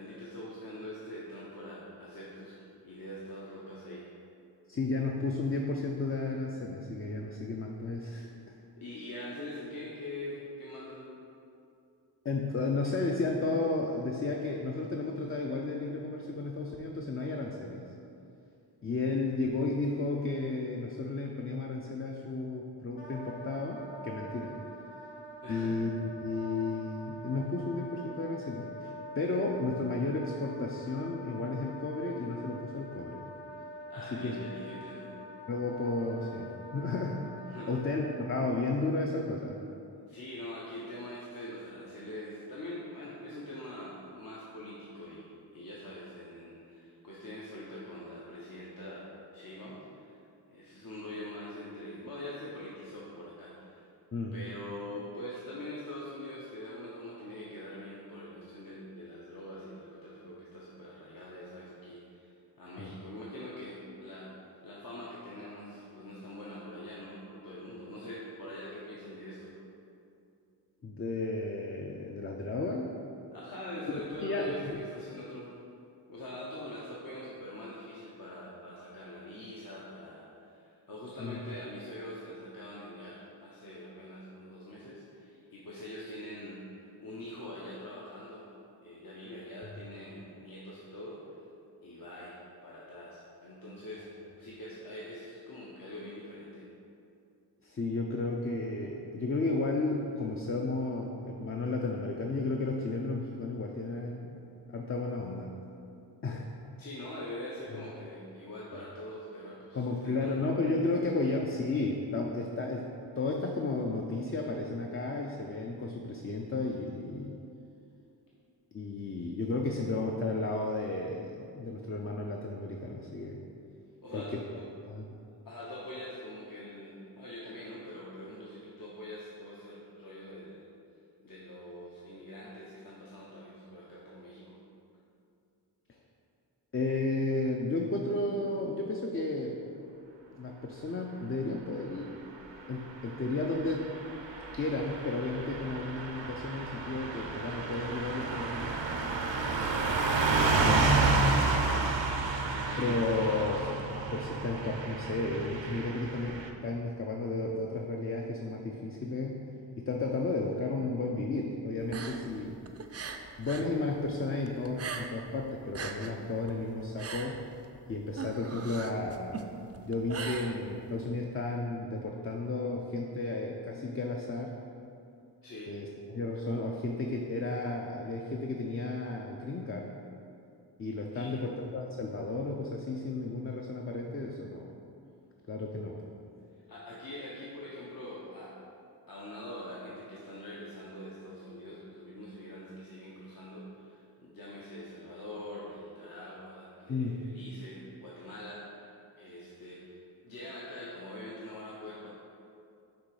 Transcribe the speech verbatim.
Y te está buscando este, ¿no? Para hacer tus ideas todas locas ahí. Sí, ya nos puso un diez por ciento de arancel, así que ya no sé qué más puede ser. ¿Y, y aranceles en qué? ¿En qué, qué manda? Entonces, no sé, decían todo, decía que nosotros tenemos tratado igual de libre comercio con Estados Unidos, entonces no hay aranceles. Y él llegó y dijo que nosotros le poníamos aranceles a sus productos importados, que mentira. Y, y nos puso un diez por ciento de aranceles. Pero nuestra mayor exportación igual es el cobre y no se lo puso el cobre. Así Ah, que ya, eso ya, ya entiendo. provocó, sí. A usted le ha tocado bien dura esa cosa. Sí, no, aquí el tema este de los aranceles también, bueno, es un tema más político y, y ya sabes, en cuestiones ahorita con la presidenta Sheinbaum, ese es un rollo más entre, bueno, ya se politizó por acá, Mm. pero pues también Estados Unidos de alguna forma tiene que quedar bien por la cuestión del- de, las drogas y el narcotráfico que está súper arraigada, ya sabes, aquí a México. Me imagino que la, la fama que tenemos pues no es tan buena por allá, ¿no? Por todo el mundo. No sé, por allá qué piensan de esto. De, de las drogas. Ajá, de, de todo el rollo este que Ya, está haciendo Trump. O sea, a todos nos la está poniendo súper más difícil para, para sacar la visa, para... O justamente a mm, mis suegros se les acaban de enviar hace apenas unos dos meses y pues ellos tienen un hijo allá trabajando, eh, ya vive allá, tiene nietos y todo y va para atrás. Entonces, sí, es, eh, es como que algo bien diferente. sí, yo creo que, yo creo que igual, como somos hermanos latinoamericanos, yo creo que los chilenos y los mexicanos igual tienen harta buena onda. Sí, ¿no? Debería de ser como que igual para todos, que la cosa se Como esté claro, no, dando. pero yo creo que apoyamos, sí, está, está- es- todas estas como noticias aparecen acá y se ven con su presidenta y, y yo creo que siempre vamos a estar al lado de, de nuestros hermanos latinoamericanos, así que O sea, tú, cualquier tú, cosa. ajá, tú apoyas como que el... Bueno, yo también, ¿no? Pero pregunto si tú, tú apoyas todo ese rollo del, de los inmigrantes que están pasando también pues, por acá, por México. Eh, yo encuentro, yo pienso que las personas deberían poder ir en, en teoría donde quieran, pero obviamente con algunas limitaciones en el sentido de que tengan todos los lugares que pero, pero si están, esca- no sé, yo creo que están, están escapando de, de otras realidades que son más difíciles y están tratando de buscar un buen vivir. Obviamente, si buenas y malas personas hay en, todos- en todas partes, pero ponerlas todas en el mismo saco y empezar, por ejemplo, a... Yo vi que en Estados Unidos están deportando gente eh, casi que al azar, Sí. eh, yo- son gente que era, había gente que tenía green card y lo están Y, deportando a El Salvador o cosas así sin ninguna razón aparente, eso no, claro que no. A- Aquí, aquí, por ejemplo, a- aunado a la gente que están regresando de Estados Unidos, pues los mismos inmigrantes que siguen cruzando, llámese El Salvador, de Nicaragua, que de Mm, Belice, Guatemala, este, llegan acá y como obviamente no van a poder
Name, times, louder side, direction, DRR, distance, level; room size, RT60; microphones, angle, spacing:
voice 1, 0.0-2.6 2.8-4.1 8.8-11.1 25.4-25.8 33.9-35.2 37.5-37.8 40.1-50.2 50.5-53.8 54.3-69.6 73.3-75.6 76.1-88.6 88.8-91.2 91.8-96.7 106.8-110.4 124.0-124.7 125.3-130.7 131.2-134.6 150.8-152.9 175.4-175.7 181.1-181.5 186.7-188.6 189.1-200.0 200.2-202.1, left 1 dB, 50° left, -6 dB, 0.9 m, -44 dB
voice 2, 4.7-8.3 12.2-17.9 18.8-24.6 25.5-33.3 34.1-34.4 35.5-37.2 37.7-39.6 54.1-54.4 62.8-62.9 70.8-72.9 74.2-74.5 81.2-81.4 97.6-105.5 106.2-106.5 107.8-107.9 108.7-108.8 109.7-112.9 113.2-117.4 118.7-123.4 124.1-124.4 124.9-125.0 136.7-139.6 140.4-142.2 142.7-143.9 144.5-148.8 150.5-151.0 152.8-153.7 154.1-159.4 159.8-162.6 163.4-167.4 167.9-174.6 175.7-179.9 180.8-184.7 185.5-186.0 196.9-197.2, left 3 dB, 30° left, 0 dB, 0.4 m, -33 dB
Wind instrument woodwind instrument, 23.0-38.2, equal, 75° left, 1.1 m, -45 dB
Car passing by / Truck, 143.5-156.5, right 3 dB, 85° right, 0.6 m, -30 dB
sound 1, 161.8-163.7 164.0-165.3 165.6-171.1, right 5 dB, 35° right, 0.4 m, -40 dB
6.2 x 3.2 x 4.8 m, 2.6 s
wide cardioid pair, 70°, 43 cm